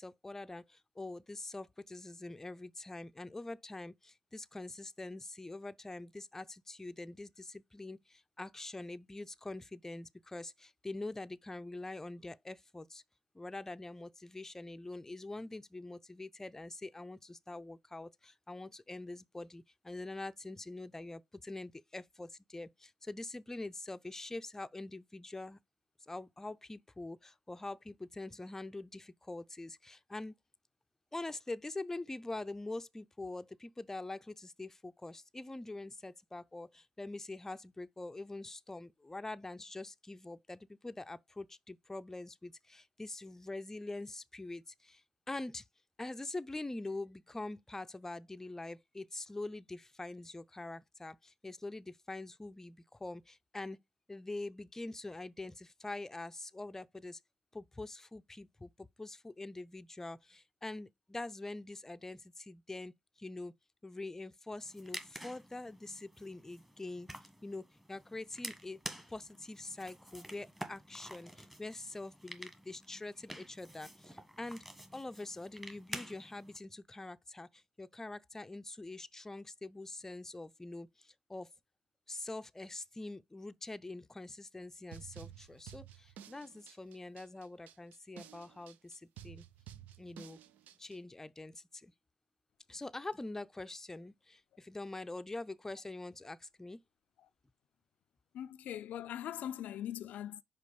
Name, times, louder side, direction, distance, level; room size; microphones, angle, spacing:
voice 1, 0.0-13.0 13.3-25.6 26.1-30.3 31.1-45.6 46.0-53.8 54.1-57.2 57.5-63.5 63.8-67.1 67.4-68.8 69.1-74.6 74.9-81.5 82.1-89.4 90.0-90.4 90.8-91.9 92.7-96.8, left 2 dB, 15° left, 0.5 m, -44 dB
sound 1, 64.6-76.6, equal, 5° right, 1.6 m, -49 dB
sound 2, 84.9-91.0, right 11 dB, 80° right, 0.5 m, -53 dB
voice 2, 98.3-100.4, left 11 dB, 70° left, 0.3 m, -41 dB
5.2 x 4.3 x 5.0 m
supercardioid pair, 65°, 3 cm